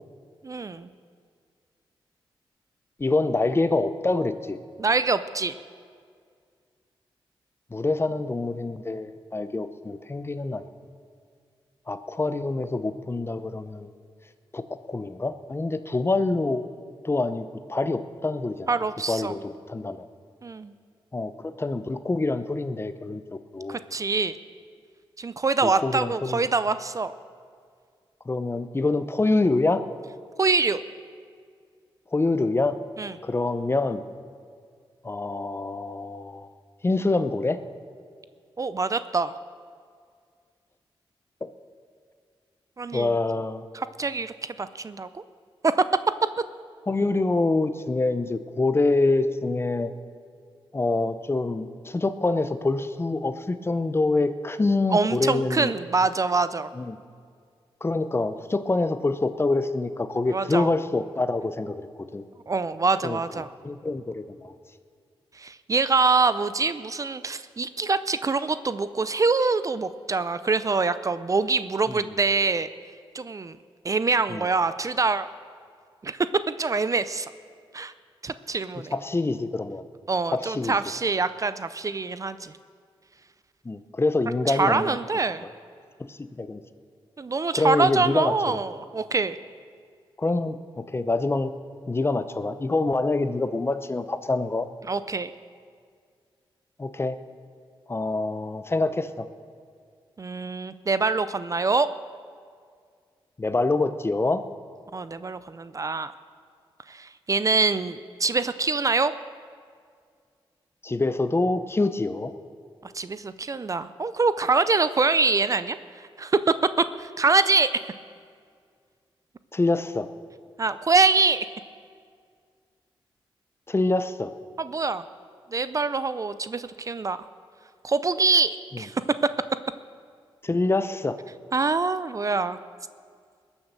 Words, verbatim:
응. 이건 날개가 없다 그랬지. 날개 없지? 물에 사는 동물인데 날개 없으면 펭귄은 아니고. 아쿠아리움에서 못 본다 그러면 북극곰인가? 아닌데 두 발로도 아니고 발이 없다는 발 소리잖아. 두 발로도 없어. 못한다면. 응. 어, 그렇다면 물고기란 소린데 결론적으로. 그치. 지금 거의 다 물고기란 왔다고, 거의 소린. 다 왔어. 그러면 이거는 포유류야? 포유류. 포유류야? 응. 그러면 어, 흰수염고래? 오, 맞았다. 아니, 와, 갑자기 이렇게 맞춘다고? 포유류 중에 이제 고래 중에 어, 좀 수도권에서 볼 수 없을 정도의 큰 엄청 고래는 큰, 맞아, 맞아. 음, 그러니까 수도권에서 볼 수 없다고 그랬으니까 거기에 들어갈 맞아. 수 없다라고 생각을 했거든. 어, 맞아, 그러니까 맞아. 흰수염고래가 나오지. 얘가 뭐지? 무슨 이끼같이 그런 것도 먹고 새우도 먹잖아. 그래서 약간 먹이 물어볼 음, 때 좀 애매한 음. 거야. 둘 다 좀 애매했어. 첫 좀 질문에. 잡식이지 그러면. 어, 좀 잡식이지. 잡식, 약간 잡식이긴 하지. 음, 그래서 아, 인간이 아니야. 잘하는데? 잡식이라 그러지. 너무 그러면 이제 네가 맞춰봐. 잘하잖아. 오케이. 그러면 오케이 마지막 네가 맞춰봐. 이거 만약에 네가 못 맞추면 밥 사는 거. 오케이. 오케이. 어 생각했어. 음, 네 발로 걷나요? 네 발로 걷지요. 어, 네 발로 걷는다. 얘는 집에서 키우나요? 집에서도 키우지요. 아, 집에서 키운다. 어, 그리고 강아지나 고양이 얘는 아니야? 강아지! 틀렸어. 아, 고양이! 틀렸어. 아, 뭐야. 네 발로 하고 집에서도 키운다. 거북이! 응. 틀렸어. 아, 뭐야.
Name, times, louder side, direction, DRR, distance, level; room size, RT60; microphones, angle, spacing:
voice 1, 0.4-0.9 4.8-5.6 18.7-19.3 20.4-20.7 23.7-24.4 25.2-27.1 30.4-30.8 33.0-33.1 38.6-39.3 42.8-43.1 43.7-45.2 45.6-45.7 46.2-46.3 54.9-56.7 60.3-60.7 62.5-63.5 65.4-72.7 73.1-73.6 73.8-75.3 76.0-77.3 77.7-77.9 78.2-78.9 80.1-82.5 84.5-85.4 87.2-89.4 94.9-95.3 100.2-101.9 104.9-106.1 106.9-109.1 112.8-115.8 116.2-116.5 117.0-117.8 120.6-121.5 124.6-125.0 125.5-127.2 127.8-129.0 131.5-132.6, right 4 dB, 35° right, 13 dB, 0.5 m, -24 dB
voice 2, 3.0-4.6 7.7-10.7 11.9-13.9 14.5-16.7 17.0-18.8 19.1-20.1 21.1-23.2 23.5-23.8 25.6-26.4 28.3-29.8 32.1-32.8 33.2-34.0 35.0-36.5 36.8-37.6 41.4-41.5 42.9-43.6 46.9-49.9 50.7-55.7 56.7-57.0 57.8-61.8 62.1-62.2 63.0-64.5 71.9-72.1 74.3-74.4 78.9-79.8 80.3-80.7 83.6-85.0 86.0-86.6 87.5-88.6 90.2-91.5 91.9-94.7 96.8-97.2 97.9-99.3 103.4-104.4 110.8-112.3 119.5-120.1 123.7-124.3 128.7-128.8 130.4-131.2, left 2 dB, 25° left, 11 dB, 0.7 m, -26 dB
21.0 x 7.2 x 6.7 m, 2.1 s
cardioid pair, 75°, 9 cm